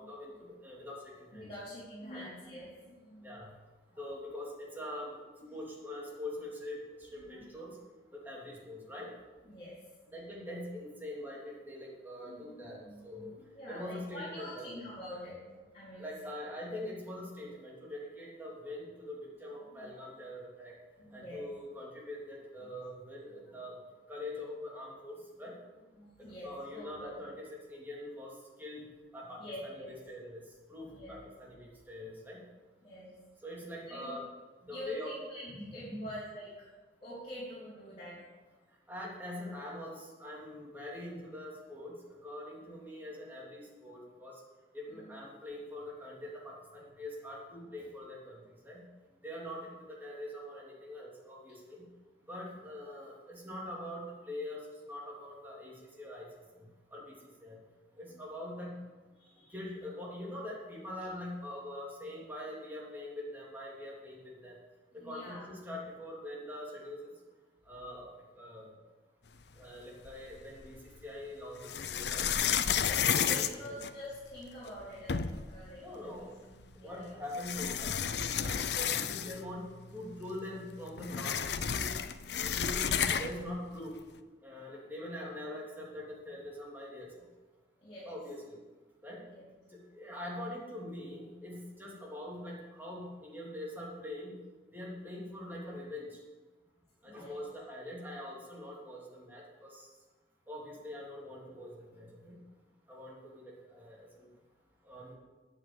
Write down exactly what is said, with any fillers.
without shaking hands. Without shaking hands, yes. Yeah. So because it's a sports uh, sportsmanship rituals with every sports, right? Yes. Like, like that's insane. Why did they like uh, do that? So it Yeah, was a like what do you statement. think about it? I mean, Like I, I think it was a statement to dedicate the win to the victim of Malgam terror attack and to yes, contribute that uh, with the courage of the armed force, right? Like, uh, yes, you know that thirty-six Indian was killed by yes, Pakistani-based yes, terrorists, proved yes, Pakistani-based terrorists, right? yes. So it's like So uh, the you way of. think like it was like okay to do that? And as an I'm also I'm very into the sports. According to me, as an every sport, because if I'm playing for the country, the Pakistani players are too playing for their countries, right? They are not into the terrorism or anything else, obviously. But uh, it's not about the players. It's not about the A C C or I C C or B C C I. It's about the guilt. uh, what- You know that people are like uh, uh, saying why we are playing with them, why we are playing with them. The Yeah, competition start before when the schedules is uh, like, uh, uh, like uh, when B C C I launches the schedule. because just think about it and uh, No, like no. What yeah, happens is if they want to roll them from the ground, they will not prove. Uh, like they will never, never accept that the terrorism by their side. yes, Obviously, right? yes, According to me, it's just about like how Indian players are playing. They are playing for like a revenge. I just watched the yes, highlights. I also not watched the match because obviously I don't want to watch the match. Okay? I want to be like uh, some, um,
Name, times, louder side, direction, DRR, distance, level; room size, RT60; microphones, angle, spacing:
voice 1, 0.0-1.4 2.1-2.3 3.2-3.5 4.0-5.2 5.5-7.8 8.1-9.1 10.1-13.3 13.7-14.7 16.0-20.7 21.1-23.7 24.1-25.6 26.4-28.3 28.6-28.8 29.1-30.4 30.7-32.4 33.4-34.2 34.6-35.1 35.5-36.0 38.9-42.0 42.2-44.4 44.7-48.4 48.6-48.9 49.2-51.9 52.3-56.2 56.9-57.1 57.4-57.6 58.0-58.8 59.5-64.6 64.9-67.1 67.7-68.7 69.6-72.3 73.1-73.3 73.6-73.7 75.8-76.3 76.8-78.0 78.4-82.0 82.3-84.0 84.4-87.1 88.1-88.6 89.0-89.2 89.7-94.4 94.7-96.2 97.0-99.9 100.5-102.4 102.9-104.3 104.8-105.2, left 1 dB, 10° right, -4 dB, 3.2 m, -43 dB
voice 2, 1.3-3.4 3.9-4.0 5.4-5.5 7.1-7.4 9.4-9.8 12.3-16.1 19.7-20.0 21.0-21.5 23.3-23.5 25.9-27.1 29.4-30.0 30.9-31.2 32.8-33.2 33.9-34.1 34.7-36.7 37.0-38.2 44.9-45.2 52.5-52.6 58.1-58.2 59.2-59.5 65.0-65.5 72.8-77.2 87.8-88.1 89.3-89.5 97.0-97.4, equal, 30° left, -11 dB, 4.2 m, -46 dB
sound 1, 70.1-70.8 71.6-74.4 74.8-74.9 75.1-75.6 76.6-76.7 77.3-79.6 79.9-80.0 80.3-83.5, left 8 dB, 65° left, 0.6 m, -32 dB
9.7 x 8.6 x 9.1 m, 1.3 s
head